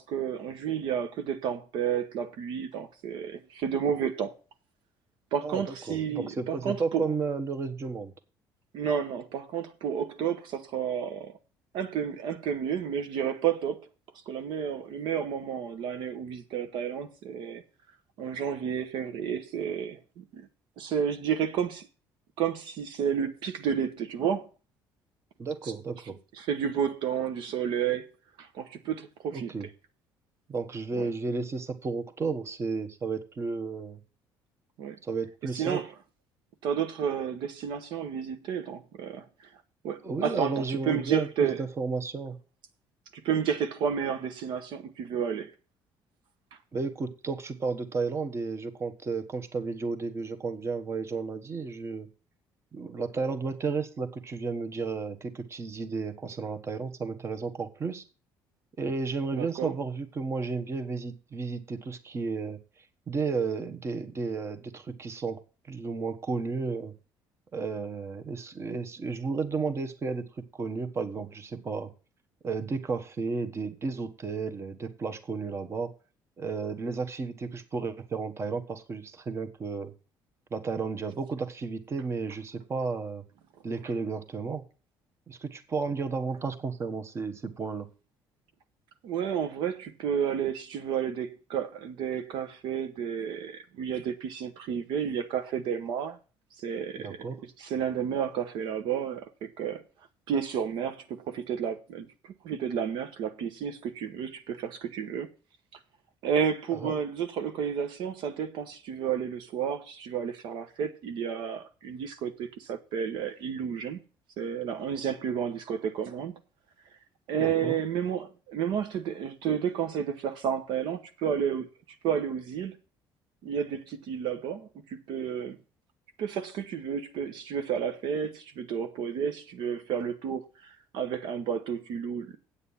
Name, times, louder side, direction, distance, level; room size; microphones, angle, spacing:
voice 1, 0.0-4.3 5.3-7.0 8.7-11.4 11.7-13.9 14.3-17.6 18.2-20.5 20.8-21.9 22.4-24.5 25.6-25.7 26.3-28.0 28.4-29.5 30.9-31.1 34.8-35.0 35.5-35.8 36.6-39.5 39.8-41.6 43.2-45.5 59.3-59.7 89.0-96.2 96.6-97.2 97.6-99.8 100.3-105.3 106.2-114.0 114.4-116.3 117.3-121.7 122.0-122.7 123.4-125.6 126.2-132.4, right 8 dB, 75° right, 1.0 m, -31 dB
voice 2, 5.4-8.1 25.4-26.2 29.3-29.7 30.5-34.0 35.0-35.8 40.0-42.4 46.7-52.1 52.7-58.0 58.8-62.6 63.1-65.4 65.7-66.9 67.5-70.2 70.5-71.9 72.4-75.9 76.4-79.9 80.5-83.2 83.6-84.6 85.3-87.9 97.0-97.4 106.7-107.0 117.4-117.8, right 4 dB, 35° right, 1.3 m, -33 dB
8.4 x 8.2 x 5.6 m
cardioid pair, 95°, 8 cm